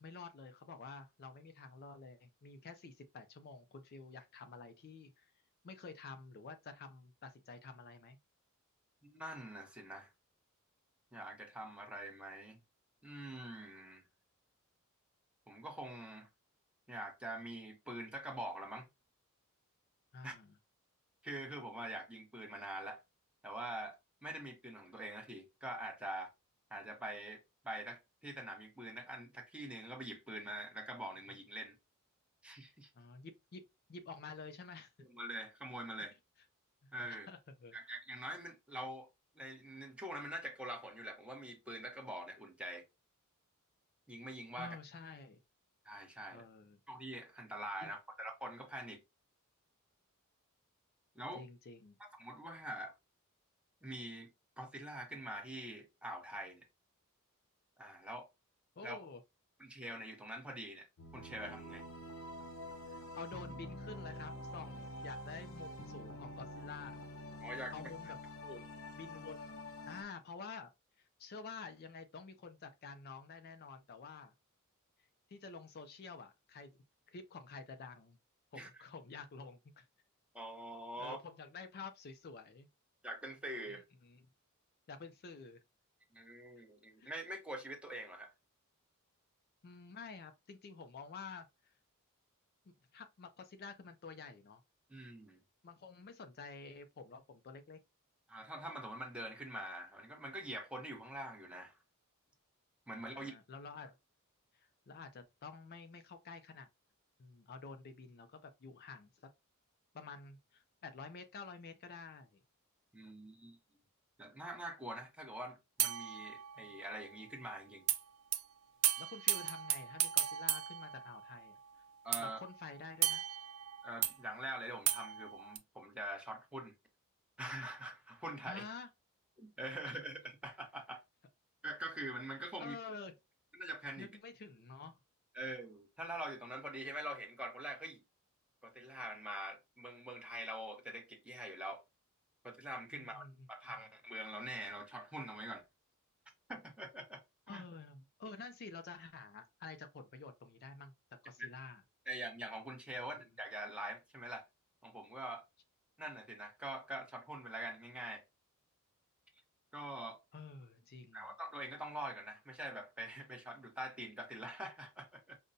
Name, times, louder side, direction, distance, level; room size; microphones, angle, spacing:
voice 1, 0.0-5.3 5.6-8.2 20.1-20.5 33.0-33.6 33.9-35.1 36.8-37.7 44.6-45.4 46.3-46.8 47.8-47.9 51.3-52.0 58.8-59.2 62.9-67.0 67.7-68.2 69.0-69.5 69.9-70.7 71.2-74.3 75.3-76.7 77.1-78.2 78.5-79.9 81.0-82.7 83.7-84.2 84.9-85.6 87.0-87.1 89.6-91.7 92.9-94.6 95.6-97.8 102.9-104.0 104.6-106.7 107.2-109.1 109.9-112.4 119.0-121.6 122.2-123.2 128.4-128.9 132.6-133.2 134.0-135.0 142.9-143.3 147.5-150.9 151.2-151.8 160.3-161.3, left 4 dB, 45° left, 0.4 m, -50 dB
voice 2, 9.0-10.1 11.1-12.6 13.0-14.0 15.5-16.3 16.9-18.9 20.2-20.4 21.2-23.0 23.4-24.0 24.2-26.3 26.7-31.8 32.4-32.9 35.0-36.1 36.9-37.3 37.7-39.1 39.3-42.8 44.1-44.8 45.8-46.4 46.9-49.0 51.1-51.4 52.0-52.9 53.8-54.3 54.6-56.7 57.8-58.3 58.8-59.0 59.6-60.9 61.1-61.8 67.4-67.9 68.4-68.6 78.5-78.7 80.3-81.2 83.0-83.8 86.1-88.3 94.9-95.4 98.3-101.8 102.9-103.3 112.9-113.6 114.2-117.8 122.0-122.4 123.8-126.7 127.4-128.6 129.4-131.0 131.6-132.8 133.5-134.1 135.3-138.0 138.6-141.8 142.4-145.6 146.5-147.2 147.5-147.6 151.4-151.5 152.1-154.4 154.8-155.4 156.0-158.2 159.7-160.2 161.1-165.4, right 1 dB, 5° right, 0.8 m, -45 dB
sound 1, 61.0-70.0, left 1 dB, 65° left, 0.8 m, -47 dB
sound 2, 115.8-117.0 117.9-118.0 118.3-118.4 118.8-121.6 122.1-124.1 124.9-125.6, right 11 dB, 80° right, 0.5 m, -36 dB
5.1 x 2.1 x 2.6 m
head